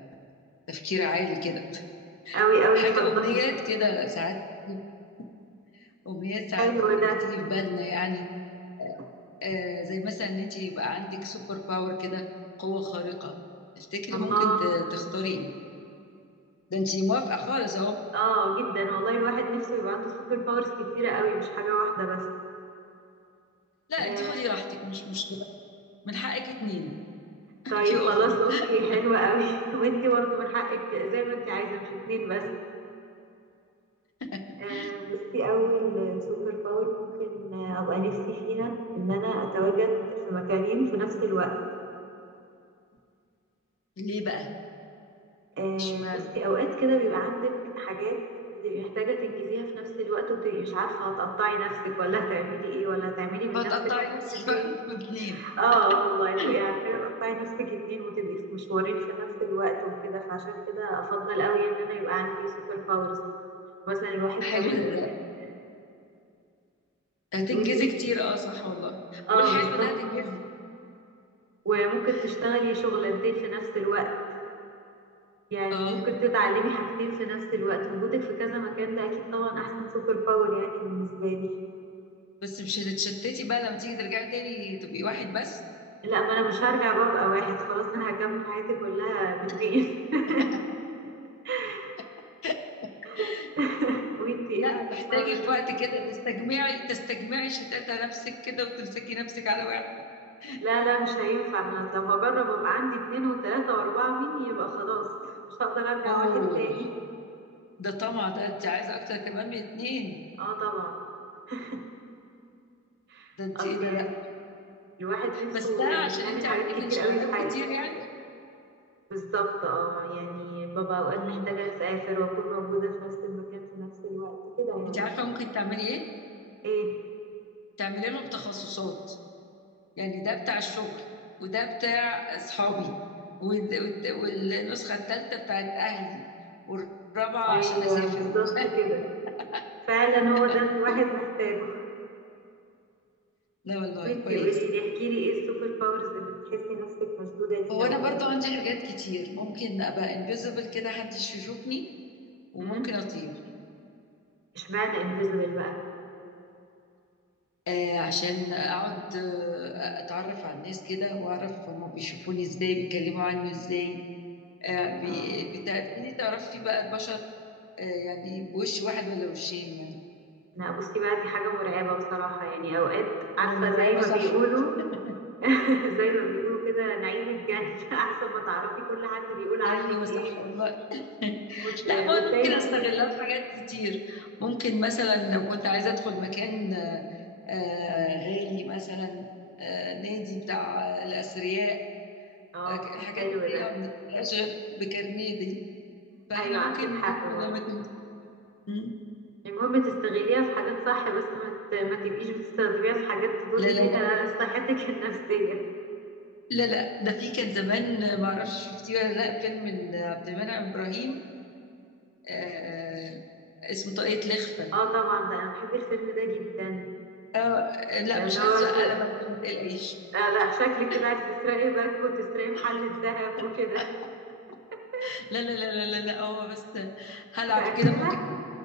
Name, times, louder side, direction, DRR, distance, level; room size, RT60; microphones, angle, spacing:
voice 1, 0.7-1.8 2.3-2.4 2.7-4.4 4.6-4.8 6.1-6.7 7.2-8.3 8.8-9.0 9.4-12.2 12.6-13.4 13.8-15.5 16.7-18.0 23.9-25.3 26.0-27.0 27.9-28.7 34.2-34.9 44.0-44.5 45.8-46.3 53.5-55.4 56.4-56.5 64.4-65.1 67.3-70.4 75.7-76.0 82.4-85.6 92.4-93.5 94.5-99.9 100.4-100.6 106.0-106.8 107.8-110.2 113.4-114.1 115.5-118.1 121.1-121.5 124.9-126.0 127.8-129.1 130.0-131.1 131.4-133.0 133.4-136.2 136.7-136.9 137.1-138.7 139.5-139.7 140.0-140.1 140.5-140.6 140.9-141.0 143.6-144.5 147.7-151.8 152.5-153.3 157.7-164.0 164.6-167.2 167.8-170.0 173.4-174.3 175.0-175.2 179.6-187.0 187.5-189.3 189.6-191.8 192.7-195.6 196.3-197.8 198.7-198.9 203.6-203.9 206.5-211.2 212.2-213.2 213.6-214.7 217.3-219.9 220.9-221.0 222.5-222.7 223.4-223.5 223.7-223.8 225.0-228.1, left 3 dB, 90° left, 5 dB, 0.7 m, -30 dB
voice 2, 2.3-3.3 6.6-7.2 14.1-14.7 18.1-22.2 24.0-24.4 27.7-32.5 34.6-41.6 45.6-48.2 48.5-53.7 54.3-54.6 55.2-63.2 63.9-64.8 67.3-67.9 69.3-69.9 71.6-74.1 75.5-81.5 86.0-90.6 91.4-91.9 93.0-94.7 95.1-95.4 95.9-96.1 100.6-105.1 105.4-106.9 110.4-110.9 111.5-111.8 113.1-113.2 113.5-114.1 115.0-117.5 119.1-125.0 126.6-126.9 137.4-139.0 139.9-141.8 144.0-147.9 152.6-152.8 154.5-155.8 165.0-165.4 170.6-173.1 173.4-174.7 175.4-180.3 181.6-182.6 192.5-192.8 193.2-193.6 196.3-197.5 199.4-205.6 214.7-216.8 218.1-218.9 220.1-223.9 224.9-225.1 227.6-228.1, right 3 dB, 55° right, 3 dB, 0.8 m, -28 dB
15.0 x 6.4 x 2.7 m, 2.5 s
head